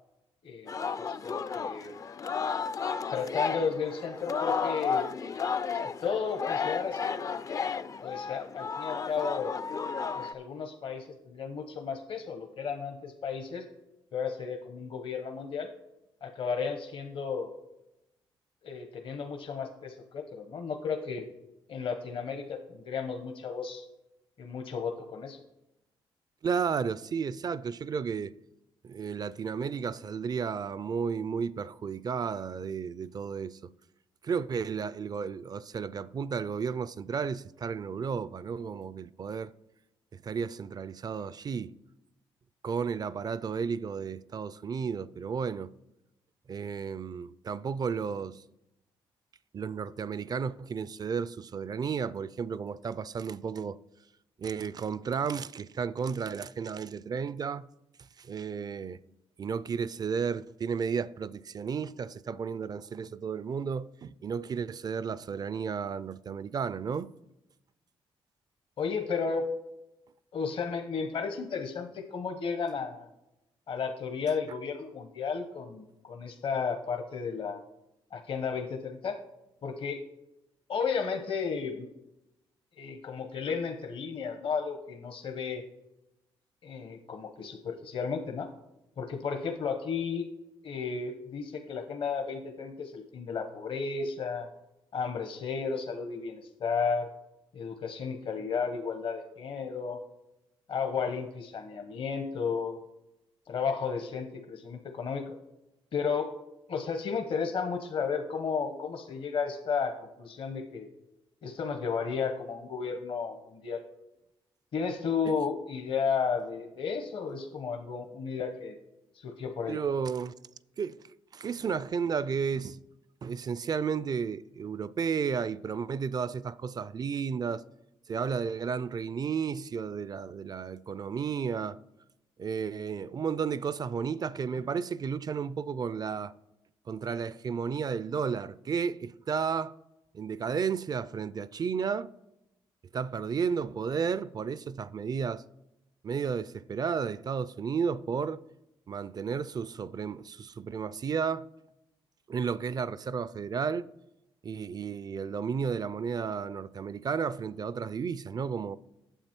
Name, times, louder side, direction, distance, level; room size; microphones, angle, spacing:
voice 1, 0.4-2.0 3.1-5.2 6.0-7.2 8.0-9.5 10.2-13.6 14.1-15.7 16.2-17.5 18.6-21.3 21.7-23.8 24.4-25.4 68.8-69.5 70.3-73.1 73.7-77.6 78.1-79.2 79.6-80.0 80.7-81.9 82.8-85.6 86.6-88.5 89.0-90.3 90.6-94.5 94.9-97.1 97.5-100.0 100.7-102.8 103.5-105.3 105.9-106.3 106.7-110.9 111.4-113.8 114.7-118.8 119.1-119.8, left 5 dB, 65° left, 0.9 m, -33 dB
Singing, 0.7-10.3, left 6 dB, 35° left, 0.4 m, -33 dB
voice 2, 26.4-28.3 28.8-33.6 34.2-39.5 40.1-41.7 42.6-45.7 46.5-48.4 49.5-53.8 54.4-57.7 58.2-59.0 59.4-67.1 115.2-115.3 119.7-120.3 120.8-121.0 121.3-122.8 123.2-127.6 128.1-131.8 132.4-136.3 136.9-139.7 140.1-142.1 142.9-145.4 146.0-148.4 148.9-151.5 152.3-153.9 154.4-158.8, right 6 dB, 45° right, 0.4 m, -33 dB
9.0 x 7.4 x 4.5 m
cardioid pair, 85°, 10 cm